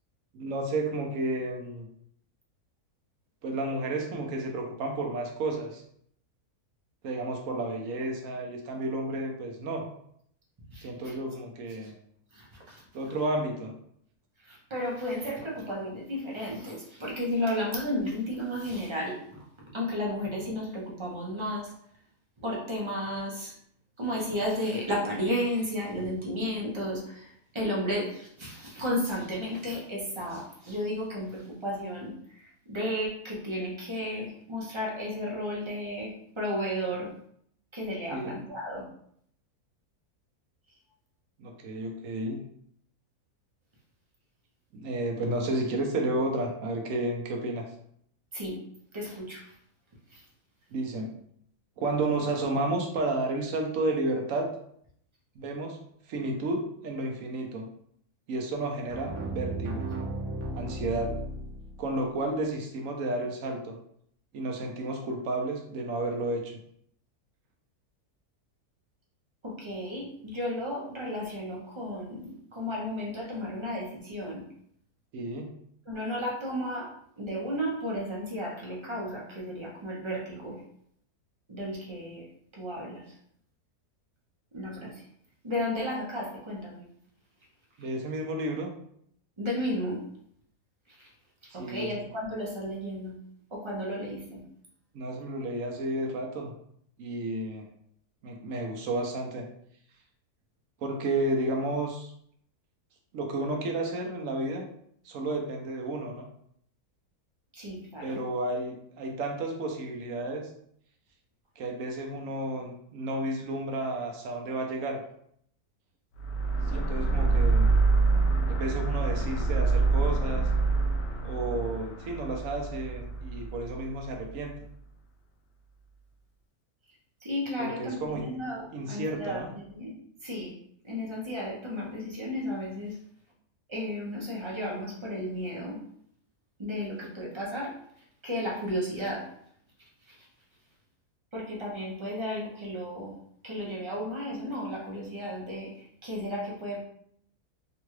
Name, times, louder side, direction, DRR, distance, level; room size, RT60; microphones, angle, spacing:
voice 1, 0.3-1.9 3.4-5.8 7.0-9.9 10.8-11.9 12.9-13.7 38.1-38.3 41.4-42.4 44.7-47.7 50.7-51.1 51.8-54.5 55.4-55.8 56.1-57.7 58.3-59.8 60.6-61.2 61.8-63.7 64.3-66.6 75.1-75.5 87.8-88.7 91.6-92.0 94.9-96.5 97.0-97.7 98.2-99.5 100.8-102.1 103.1-104.6 105.0-106.3 108.0-110.5 111.6-115.0 116.7-117.7 118.4-120.5 121.2-124.6 127.6-128.3 128.7-129.5, right 2 dB, 65° right, 2 dB, 1.0 m, -32 dB
voice 2, 10.7-11.1 11.8-11.9 12.3-12.8 14.4-19.4 19.7-21.7 22.4-23.5 24.0-37.1 37.7-38.8 48.3-48.6 48.9-49.5 50.1-50.2 69.4-74.4 75.9-80.6 81.5-83.2 84.5-85.0 85.4-86.8 89.4-90.0 90.9-91.1 91.4-93.2 93.5-94.4 107.5-108.2 127.2-129.9 130.2-130.5 130.8-133.0 133.7-135.8 136.6-139.3 140.1-140.3 141.3-143.1 143.4-146.8, equal, 30° right, -4 dB, 0.5 m, -33 dB
sound 1, 58.9-62.0, right 1 dB, 80° right, 1.2 m, -35 dB
sound 2, 116.2-124.5, right 3 dB, 75° left, 1.1 m, -26 dB
3.7 x 2.3 x 3.0 m, 0.68 s
omnidirectional pair, 1.6 m